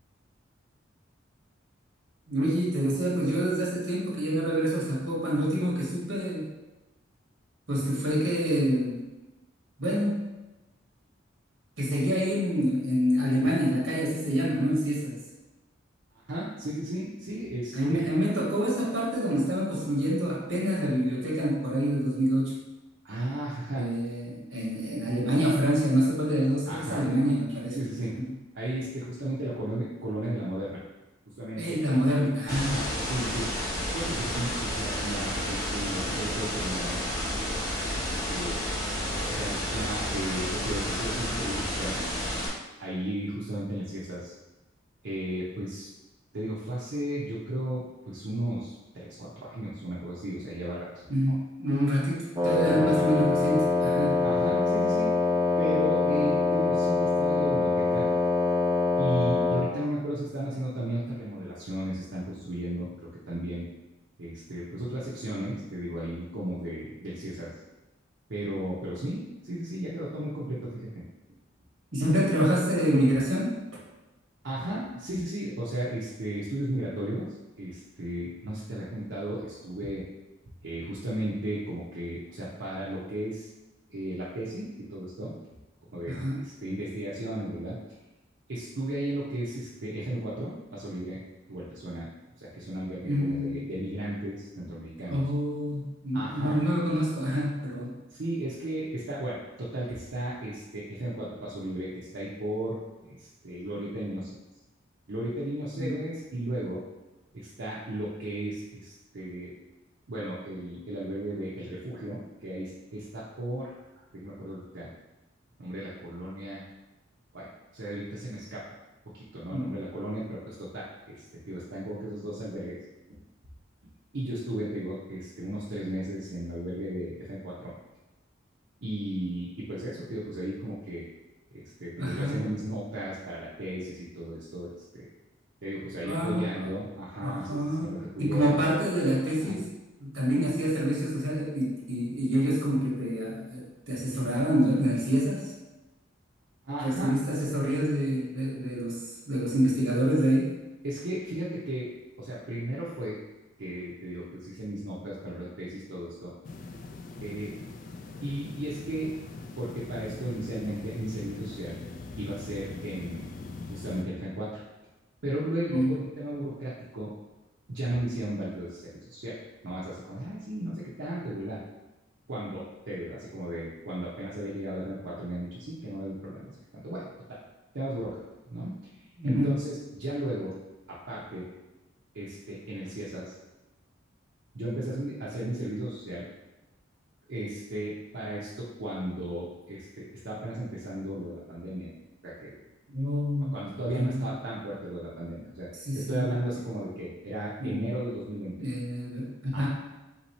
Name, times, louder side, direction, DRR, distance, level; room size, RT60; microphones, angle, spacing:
voice 1, 2.3-6.5 7.7-9.0 9.8-10.2 11.8-15.2 17.7-22.5 23.7-27.8 31.6-32.8 51.1-54.2 71.9-73.5 86.1-86.4 93.0-93.6 95.1-97.9 105.7-105.9 119.5-119.7 132.0-132.4 136.0-136.7 137.1-137.9 138.2-139.6 140.0-145.5 146.8-149.0 149.3-150.5 165.7-165.9 179.2-179.6 192.9-194.3 195.8-196.3 197.6-197.8 198.6-199.7, equal, 85° right, -3 dB, 1.3 m, -27 dB
voice 2, 16.3-18.1 23.0-23.9 26.7-27.0 27.7-28.1 28.5-30.8 31.4-31.8 32.2-33.6 33.9-37.0 37.7-38.6 39.2-42.0 42.8-44.3 45.0-45.9 46.3-51.4 52.6-53.1 54.2-55.2 55.6-58.1 59.0-63.7 64.2-67.6 68.3-71.0 74.4-80.1 80.6-83.5 83.9-85.4 85.9-87.8 88.5-91.2 91.5-92.1 92.4-95.2 96.1-96.6 98.1-104.4 105.1-106.8 107.3-109.5 110.1-113.7 114.1-114.9 115.6-116.6 117.3-118.7 119.1-122.8 123.1-123.2 124.1-127.7 128.8-131.0 131.5-135.1 135.6-138.6 139.5-139.6 146.6-147.5 150.8-151.9 152.2-153.2 153.6-156.3 157.2-157.6 158.2-159.1 159.6-161.8 162.2-163.3 163.7-164.6 165.2-167.1 167.7-171.6 172.3-176.5 176.8-177.4 177.7-178.2 178.5-178.7 179.2-180.6 180.9-181.5 182.1-183.3 184.5-186.3 187.3-191.9 192.2-192.6 193.5-195.7 195.9-198.7 199.5-199.7, right 1 dB, 70° right, -7 dB, 0.7 m, -35 dB
sound 1, 32.5-42.5, equal, 15° left, 0.9 m, -31 dB
Wind instrument woodwind instrument, 52.4-59.8, left 3 dB, 20° right, 0.5 m, -25 dB
sound 2, 156.4-164.0, left 3 dB, 45° left, 0.3 m, -42 dB
3.8 x 2.9 x 4.2 m, 1.0 s
head